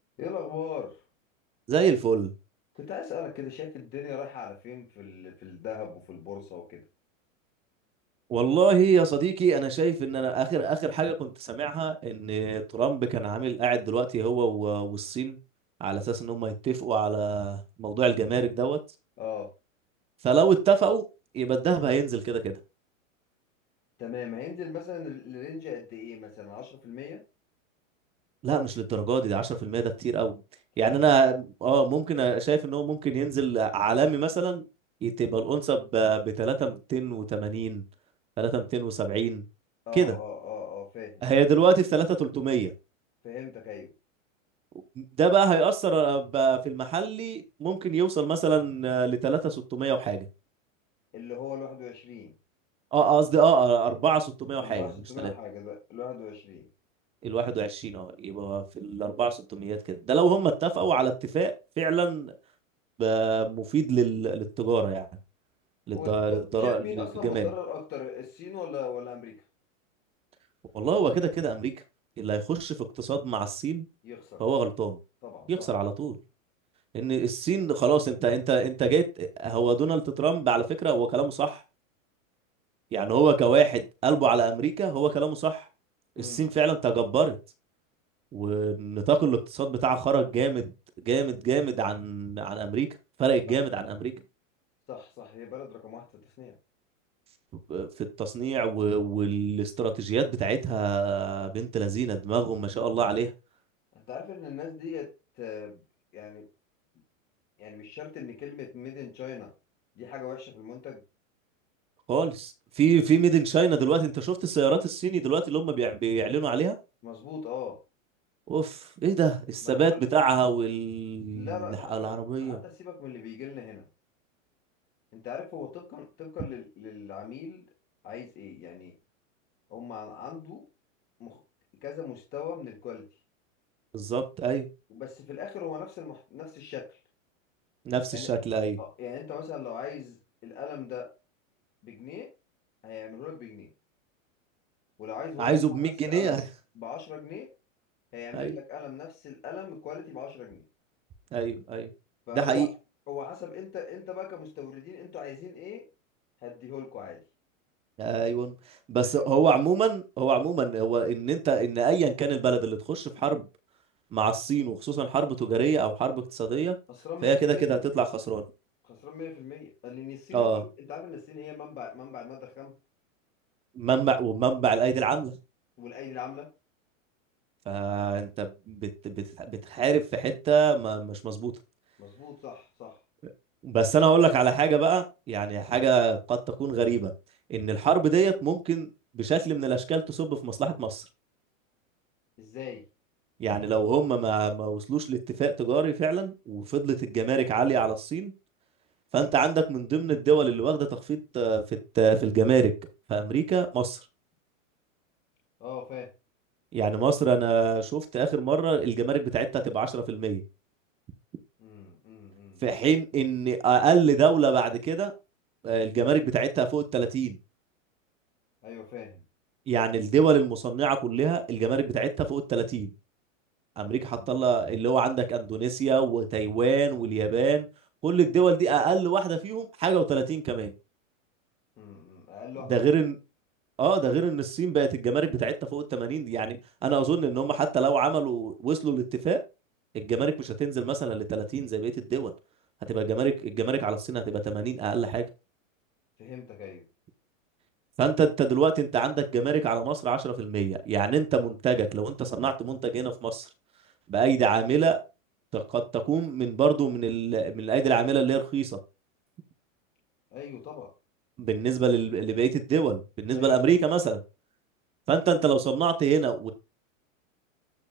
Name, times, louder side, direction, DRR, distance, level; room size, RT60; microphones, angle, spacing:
voice 1, 0.2-1.0 2.7-6.8 19.2-19.5 24.0-27.2 30.9-31.1 39.9-41.2 43.2-43.9 51.1-52.3 54.6-56.7 65.9-69.4 74.0-74.4 75.2-75.7 86.2-86.5 94.9-96.5 103.9-105.8 106.1-106.4 107.6-109.5 110.0-111.0 117.0-117.8 119.6-120.1 121.3-123.9 125.1-127.6 128.0-128.9 129.7-130.6 131.2-131.4 131.8-133.1 134.9-137.0 138.1-138.3 138.8-140.2 140.4-141.1 141.8-142.3 142.8-143.7 145.0-146.4 146.7-147.5 148.1-150.6 152.3-152.7 153.1-155.9 156.4-157.2 159.0-159.3 163.1-163.2 166.9-167.8 168.8-172.7 175.8-176.5 182.0-183.0 192.4-192.9 205.6-206.1 211.6-212.8 218.6-219.2 223.9-224.3 231.8-232.9 246.2-246.9 260.3-260.9 263.3-263.8, left 8 dB, 25° left, 0 dB, 2.0 m, -39 dB
voice 2, 1.7-2.3 8.3-15.4 15.8-18.8 20.2-21.0 21.3-22.5 28.4-30.4 30.8-34.6 35.0-37.8 38.4-39.4 40.0-40.1 41.2-42.7 45.0-50.2 52.9-54.9 55.2-55.3 57.2-62.3 63.0-65.1 65.9-67.5 70.7-71.7 72.2-73.9 74.4-75.0 75.5-76.2 76.9-81.6 82.9-85.7 86.2-87.3 88.3-90.7 91.1-92.9 93.2-94.1 97.7-103.3 112.1-116.8 118.5-121.6 121.9-122.6 133.9-134.7 137.9-138.8 145.4-146.4 148.3-148.5 151.3-151.9 152.4-152.7 158.0-158.5 158.9-163.5 164.1-166.8 167.2-168.4 170.3-170.6 173.8-175.3 177.7-181.5 183.6-187.1 187.5-191.0 193.4-198.3 199.1-201.6 201.9-202.7 203.1-204.0 206.7-210.4 212.6-215.1 215.6-217.4 219.7-222.9 223.8-227.7 228.0-230.7 232.7-233.1 233.8-239.4 239.9-242.3 242.9-245.2 248.0-253.5 254.1-255.0 255.5-258.8 261.4-264.2 265.1-266.5, right 6 dB, 15° right, 10 dB, 0.8 m, -25 dB
13.5 x 5.3 x 2.3 m, 0.27 s
supercardioid pair, 160°, 40 cm